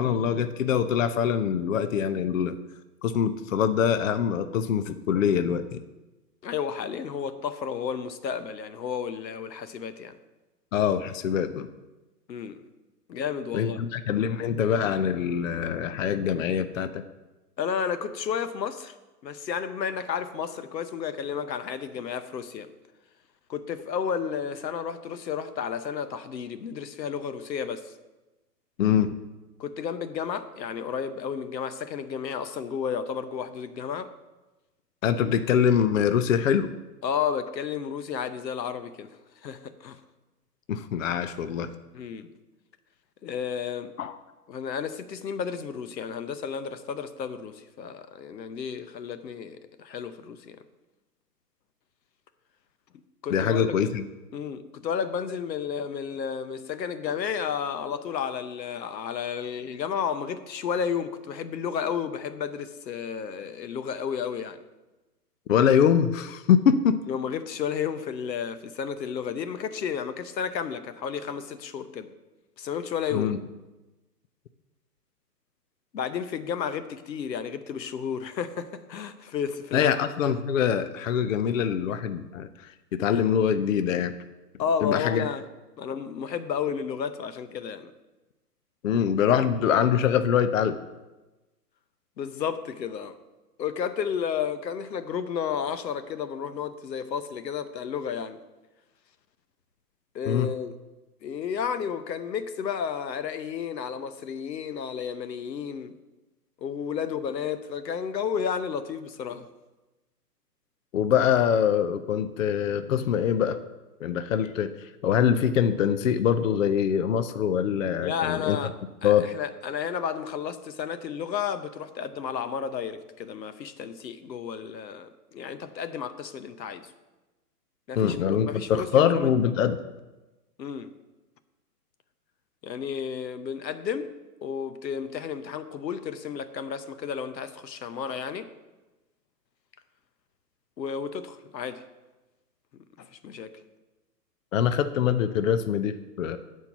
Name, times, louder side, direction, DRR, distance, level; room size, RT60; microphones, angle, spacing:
voice 1, 0.0-2.6 3.0-5.8 10.7-11.7 13.5-17.0 28.8-29.2 35.0-36.7 40.7-41.7 44.0-44.1 53.3-54.0 65.5-67.0 73.1-73.4 79.7-84.1 84.8-85.2 88.8-90.8 100.3-100.5 110.9-113.6 114.0-114.7 115.0-118.6 119.0-119.3 128.0-129.8 144.5-146.4, left 8 dB, 55° left, 11 dB, 0.5 m, -24 dB
voice 2, 6.4-10.2 12.3-12.6 13.1-13.8 17.6-19.0 19.2-22.7 23.5-27.9 29.6-34.1 35.2-35.3 37.0-39.1 39.4-40.0 41.9-42.3 43.2-43.9 44.5-50.6 53.2-53.7 54.3-64.6 67.1-72.1 72.6-73.3 75.9-80.1 84.6-85.5 85.8-87.9 92.2-93.1 93.6-98.4 100.1-100.7 101.2-105.9 106.6-109.5 118.0-118.7 119.0-126.9 127.9-129.3 130.6-130.9 132.6-134.1 134.4-138.5 140.8-141.8 143.0-143.6, left 7 dB, 90° left, 12 dB, 0.8 m, -32 dB
8.3 x 4.5 x 5.9 m, 1.1 s
hypercardioid pair, 160°, 49 cm